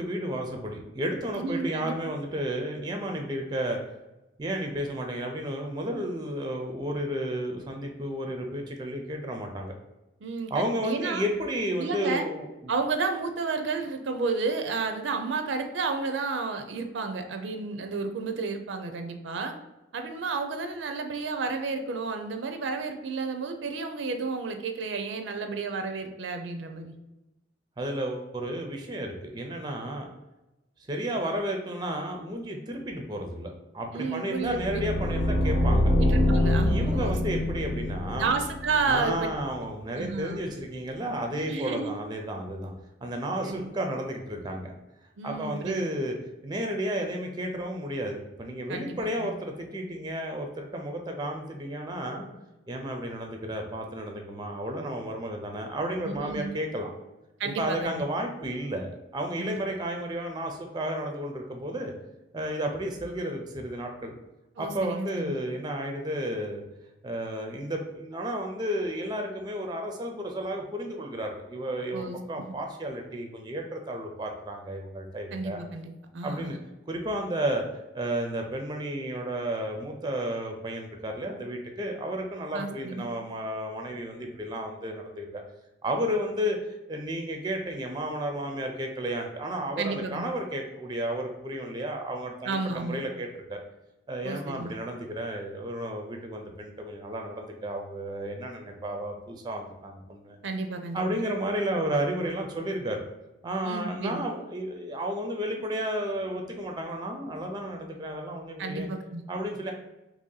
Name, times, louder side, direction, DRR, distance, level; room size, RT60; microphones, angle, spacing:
voice 1, 0.0-3.8 4.4-9.7 10.5-12.7 27.8-30.1 30.9-35.9 36.6-38.3 38.9-42.7 43.0-44.8 45.2-46.2 46.4-52.3 52.7-56.9 57.4-61.9 62.3-64.1 64.6-66.6 67.0-75.6 76.2-76.6 76.9-85.4 85.8-86.6 86.9-93.6 94.1-100.4 100.9-103.0 103.4-108.9 109.3-109.7, right 1 dB, 20° right, 3 dB, 0.4 m, -32 dB
voice 2, 1.3-2.1 10.2-11.2 11.8-12.2 12.7-19.5 19.9-26.9 33.9-34.8 36.0-37.2 38.2-39.2 40.0-40.4 41.3-42.0 43.4-43.7 45.2-45.9 48.7-49.3 56.0-56.5 57.4-58.0 59.4-59.6 64.6-65.4 71.9-72.5 75.3-76.6 82.5-83.0 89.8-90.3 92.5-93.0 94.2-94.7 100.4-101.2 103.6-104.2 108.6-109.2, right 4 dB, 80° right, 6 dB, 0.4 m, -32 dB
sound 1, 34.4-39.4, left 1 dB, 80° left, 0.9 m, -25 dB
2.9 x 2.7 x 3.8 m, 0.99 s
head